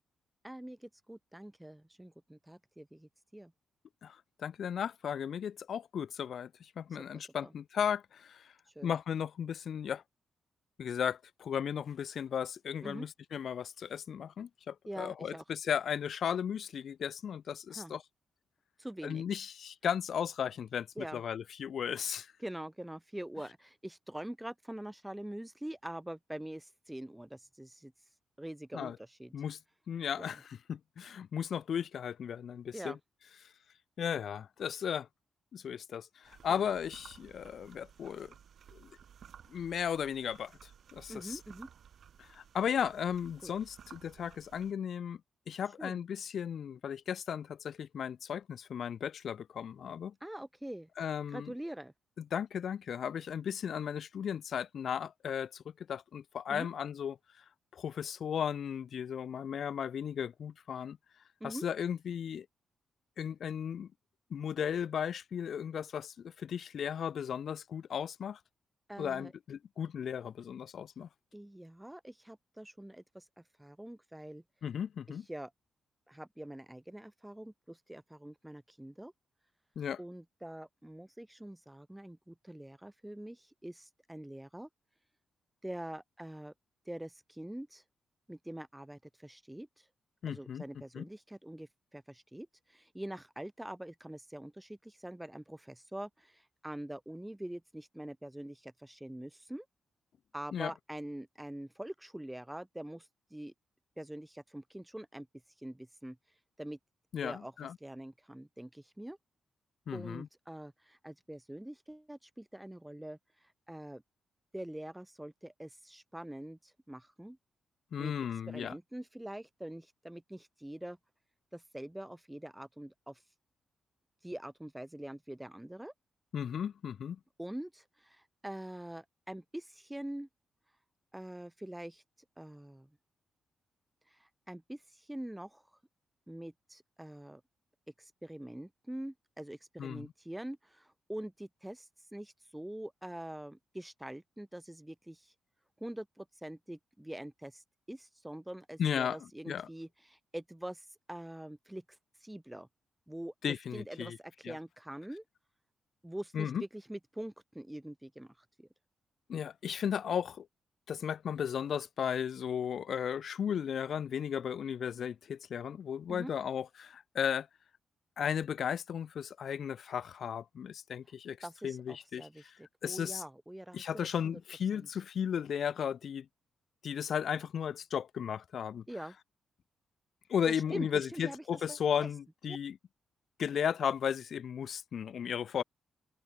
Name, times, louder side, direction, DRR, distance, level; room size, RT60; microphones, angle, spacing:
voice 1, 0.4-3.5 7.0-7.5 8.8-8.9 12.8-13.1 14.9-15.4 17.7-18.0 18.8-19.2 21.0-21.2 22.4-27.9 28.4-29.3 30.2-30.4 32.7-33.0 36.5-36.6 41.1-41.7 43.4-43.5 45.8-46.0 50.2-50.9 51.3-51.9 56.5-56.7 61.4-61.7 68.9-69.3 71.3-74.4 75.3-75.5 76.1-79.1 80.0-84.7 85.6-86.5 86.9-87.8 88.3-89.8 90.3-99.7 100.3-103.5 104.0-105.3 105.6-106.2 106.6-106.8 107.2-107.5 107.8-109.2 109.9-113.2 113.7-114.0 114.5-117.4 118.0-118.1 118.5-121.0 121.5-123.2 124.2-125.9 127.4-130.3 131.1-132.0 132.4-132.9 134.1-135.6 136.3-137.4 138.0-141.9 142.1-145.3 145.8-147.6 147.9-151.8 152.2-152.7 153.1-153.3 153.7-155.2 156.0-158.7 166.1-166.3 171.4-173.8 174.7-174.8 178.9-179.2 180.5-181.4 181.7-182.1 182.5-182.6, right 1 dB, 5° right, 0.4 m, -44 dB
voice 2, 4.0-8.5 8.8-10.0 10.8-18.0 19.0-22.3 28.7-29.0 29.3-29.6 29.9-33.0 33.4-33.5 34.0-35.1 35.5-38.3 38.7-38.9 39.5-41.4 42.2-45.2 45.5-50.1 51.0-51.5 52.2-57.4 57.7-61.0 61.4-62.5 63.2-63.9 64.3-68.4 69.0-71.1 74.6-75.3 79.8-80.0 90.2-90.6 90.9-91.0 100.5-100.7 107.1-107.8 109.9-110.3 117.9-118.8 126.3-127.2 139.8-140.1 148.8-149.7 153.4-154.2 154.4-154.6 156.3-156.6 159.3-160.5 160.9-167.5 168.2-173.2 173.7-176.3 176.8-178.8 180.3-182.8 183.4-185.6, left 8 dB, 65° left, 0.4 m, -35 dB
sound 1, 36.2-44.7, right 8 dB, 65° right, 0.5 m, -57 dB
open air
cardioid pair, 105°, 0 cm